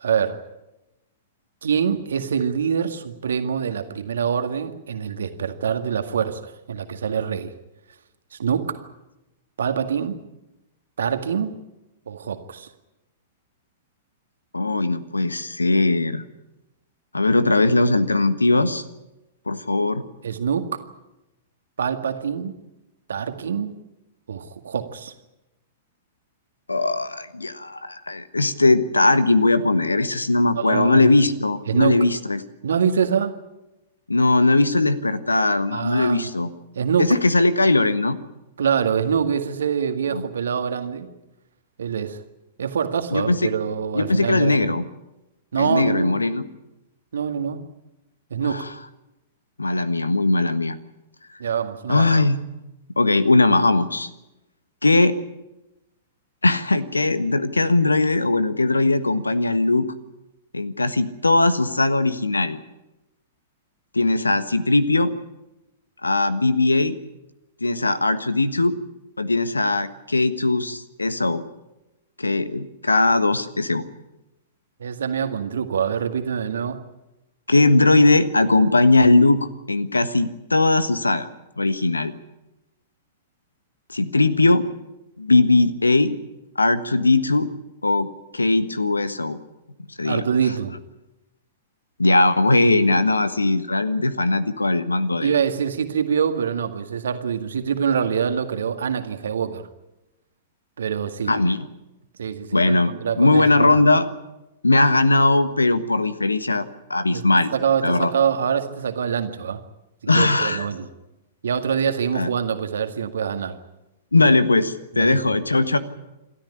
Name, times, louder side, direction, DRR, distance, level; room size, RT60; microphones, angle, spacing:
voice 1, 0.0-0.4 1.6-7.5 8.3-8.8 9.6-10.2 11.0-11.5 12.1-12.7 20.2-20.8 21.8-22.5 23.1-23.7 24.3-25.1 30.6-31.1 31.7-32.1 32.6-33.4 35.7-36.3 36.8-37.2 38.6-41.1 41.8-42.2 42.6-44.7 45.5-46.2 47.1-47.6 48.3-48.7 51.4-52.1 74.8-76.8 90.1-90.8 95.2-99.7 100.8-101.3 102.2-103.7 107.1-107.2 107.5-109.6 110.0-110.9 111.4-113.6 114.9-115.2, right 7 dB, 70° right, 8 dB, 1.9 m, -25 dB
voice 2, 14.5-16.2 17.1-18.8 19.5-20.0 26.7-32.4 34.1-36.5 37.0-38.2 40.1-40.2 43.1-43.5 43.9-44.8 45.6-46.4 48.4-48.7 49.6-50.7 51.9-52.4 53.0-54.1 54.8-55.2 56.4-59.9 60.5-62.6 63.9-65.1 66.0-67.0 67.6-68.7 69.2-71.4 72.2-73.8 77.5-81.3 81.6-82.1 83.9-84.7 85.2-86.2 86.5-87.5 87.8-89.4 90.0-90.2 92.0-95.3 101.3-101.6 102.5-102.9 103.2-104.1 104.6-107.5 107.8-108.1 110.1-110.6 112.1-112.3 114.1-115.8, left 2 dB, 85° left, 14 dB, 1.4 m, -19 dB
27.5 x 13.0 x 9.9 m, 0.98 s
figure-of-eight pair, 105°, 0 cm